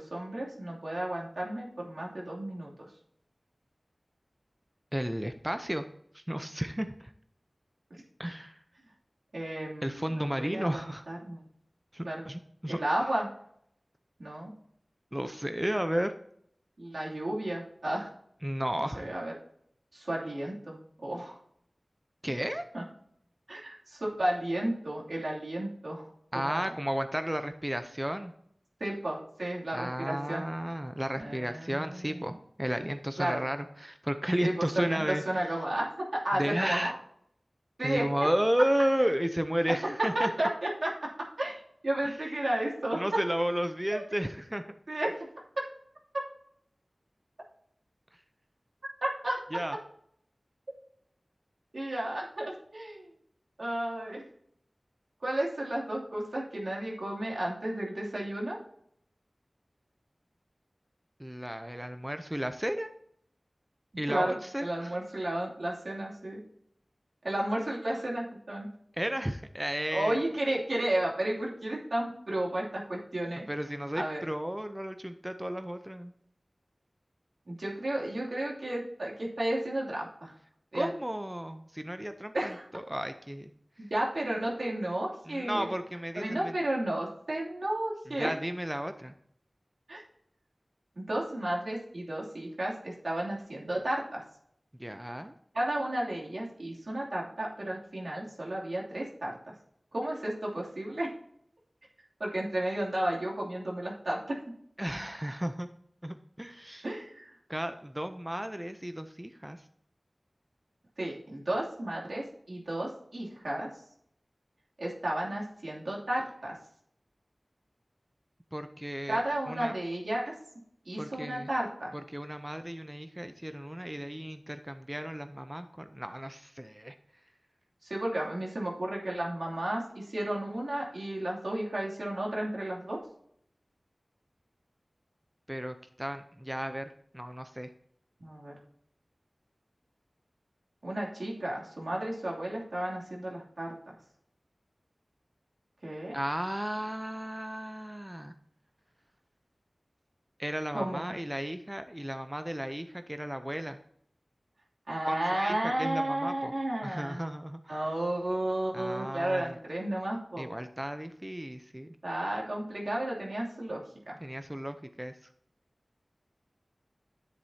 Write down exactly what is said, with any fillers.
hombres no puede aguantarme por más de dos minutos. ¿El espacio? No sé. ¿El Em, fondo no puede marino? aguantarme. Claro. El agua, ¿no? No sé, a ver. La lluvia. Ah, no No. sé, a ver. Su aliento. Oh. ¿Qué? Su aliento, el aliento. Ah, Como como aguantar la respiración. sí, po, sí, la respiración. Ah, la respiración, sí, Ah, po. El aliento suena claro. raro. Porque Sí, aliento pues su suena aliento de, suena como. Ah, ah, de, suena como. así como, Sí. "Ah", y se muere. Yo pensé que era eso. No se lavó los dientes. Sí. Ya. Y ya. Ay. ¿Cuáles son las dos cosas que nadie come antes del desayuno? La, el almuerzo y la cena. Y la Claro, el once. almuerzo y la, la cena, sí. El almuerzo y la cena, justamente. Era. Oye, Eh, quiere, quiere, Eva, pero ¿y por qué eres tan pro para estas cuestiones? pero si no soy A ver, pro, no lo chunté a todas las otras. yo creo, yo creo que, que estáis haciendo trampa. Fíjate. ¿Cómo? Si no haría trampa en todo. Ay, que. Ya, pero no te No, enojes. porque me dices. Bueno, me- pero no se Ya, enoje. dime la otra. Dos madres y dos hijas estaban haciendo tartas. Ya. Cada una de ellas hizo una tarta, pero al final solo había tres tartas. ¿Cómo es esto posible? Porque entre medio andaba yo comiéndome las tartas. Ca- Dos madres y dos hijas. Sí, dos madres y dos hijas estaban haciendo tartas. Porque Cada una de una. ellas hizo una Porque. tarta. Porque una madre y una hija hicieron una y de ahí intercambiaron las mamás con. No, no sé. Sí, porque a mí se me ocurre que las mamás hicieron una y las dos hijas hicieron otra entre las dos. Pero que estaban. Ya, a ver. No, no sé. A ver. Una chica, su madre y su abuela estaban haciendo las tartas. ¿Qué? Ah. Era la mamá y ¿Cómo? la hija y la mamá de la hija que era la abuela. Con su hija que es la mamá, po. Ah, oh, claro, Ah, eran tres nomás, igual po. estaba difícil. Está complicado, pero tenía su lógica. Tenía su lógica eso.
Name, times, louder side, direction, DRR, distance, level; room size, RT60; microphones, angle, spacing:
voice 1, 0.0-2.9 8.2-8.3 9.3-11.4 12.0-12.2 12.7-13.3 14.2-14.5 16.8-18.1 18.9-19.3 19.9-21.4 22.7-22.8 23.5-26.7 28.8-30.4 31.2-32.3 33.2-33.4 34.4-36.9 37.8-38.1 40.1-40.9 41.2-43.0 43.9-44.0 44.9-45.3 49.0-49.4 51.7-53.1 53.6-54.2 55.2-58.6 64.1-66.4 67.2-68.7 69.9-73.4 73.9-74.2 77.5-80.3 80.7-80.9 82.3-82.7 83.8-85.7 86.1-88.3 89.9-90.0 91.0-94.2 95.5-99.3 99.9-101.1 102.2-104.4 106.8-107.3 111.0-113.7 114.8-116.6 119.1-120.3 120.8-121.9 127.8-133.0 138.2-138.5 140.8-143.7 145.8-146.2 150.7-151.0 154.9-157.2 157.7-160.5 162.0-163.8 164.1-164.2, right 1 dB, 80° right, -3 dB, 2.7 m, -33 dB
voice 2, 4.9-5.9 6.1-7.1 8.2-8.6 9.8-11.1 11.9-12.8 15.1-16.1 18.4-19.0 22.2-22.7 26.3-28.3 29.7-32.3 32.6-35.2 36.4-36.9 37.8-40.3 42.0-42.2 42.9-44.7 49.5-49.7 61.2-62.9 64.0-65.0 69.0-70.2 73.5-76.1 80.7-83.5 85.3-86.5 88.2-89.1 94.8-95.3 104.8-105.7 106.0-106.9 107.5-109.6 118.5-119.7 121.0-121.5 122.1-127.0 135.5-137.7 146.1-148.3 150.4-153.8 155.1-156.5 156.8-157.8 158.7-159.6 160.4-161.9 164.2-165.1, equal, 15° right, 8 dB, 0.6 m, -33 dB
9.8 x 8.2 x 2.8 m, 0.67 s
wide cardioid pair, 40°, 0 cm